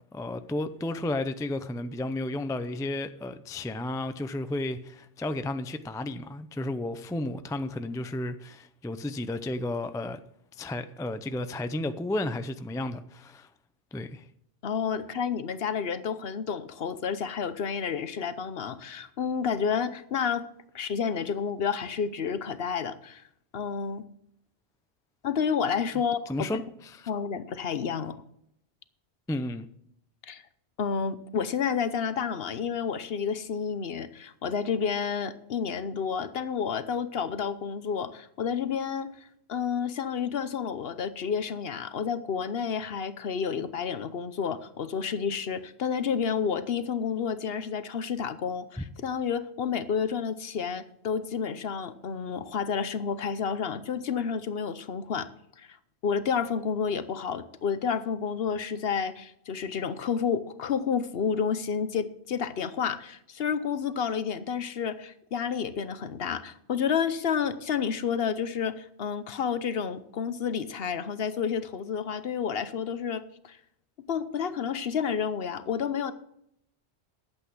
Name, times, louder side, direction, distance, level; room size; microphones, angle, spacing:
voice 1, 0.1-10.2 10.6-13.5 13.9-14.3 26.3-27.1 29.3-29.7, left 2 dB, 5° left, 0.4 m, -33 dB
voice 2, 14.6-20.4 20.7-23.2 23.5-24.0 25.2-26.3 27.1-28.2 30.2-30.4 30.8-39.1 39.5-55.3 55.6-55.8 56.0-73.6 74.1-76.1, left 7 dB, 60° left, 1.0 m, -30 dB
11.5 x 8.3 x 6.1 m
omnidirectional pair, 1.2 m